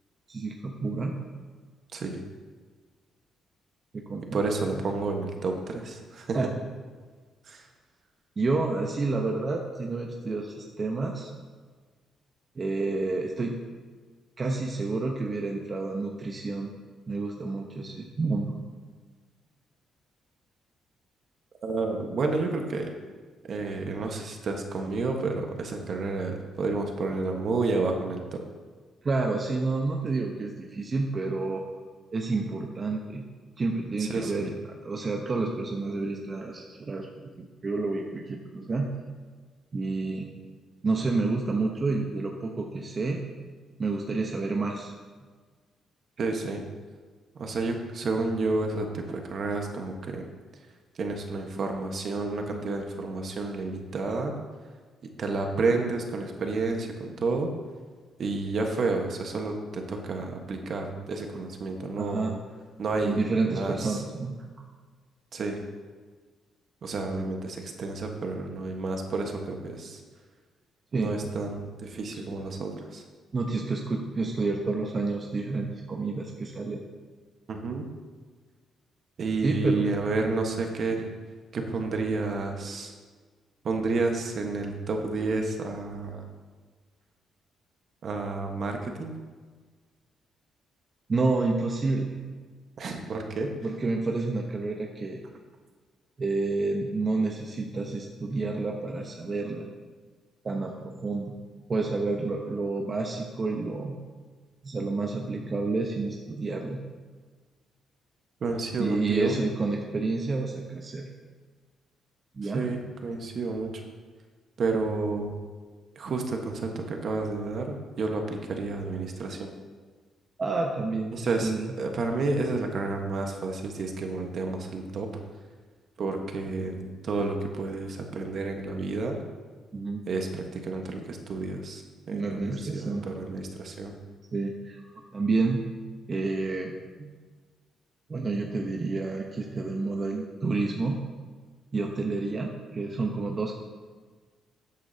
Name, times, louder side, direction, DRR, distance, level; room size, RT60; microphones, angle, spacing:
voice 1, 0.3-1.1 3.9-4.4 6.3-6.5 8.4-11.3 12.6-13.6 14.4-16.7 17.1-18.6 29.0-31.6 32.1-33.2 33.6-34.5 34.8-37.1 37.4-38.9 39.7-40.3 40.8-43.2 43.8-44.9 62.0-62.4 63.0-64.4 70.9-71.1 73.3-76.8 79.4-80.0 91.1-92.1 93.6-95.2 96.2-99.7 100.4-101.4 101.7-104.0 104.6-106.8 108.8-111.1 112.3-112.6 120.4-121.7 129.7-130.1 132.1-133.1 134.3-134.8 135.1-135.6 136.1-137.1 138.1-141.0 141.7-143.5, right 3 dB, 35° right, 1 dB, 0.9 m, -29 dB
voice 2, 4.3-6.4 7.5-7.7 21.6-22.9 23.5-28.4 34.0-34.5 46.2-46.6 47.4-50.2 51.0-54.3 55.2-57.5 58.2-62.3 62.8-63.2 63.5-64.0 65.3-65.6 66.8-70.0 70.9-73.0 77.5-77.9 79.2-81.1 81.5-82.9 83.6-86.2 88.0-89.1 92.8-93.5 108.4-109.4 112.4-113.7 114.6-115.3 115.9-119.5 121.1-121.5 121.8-125.1 126.0-129.2 130.1-133.9, right 3 dB, 55° right, 3 dB, 1.3 m, -30 dB
13.0 x 8.4 x 2.8 m, 1.5 s
cardioid pair, 90°, 0 cm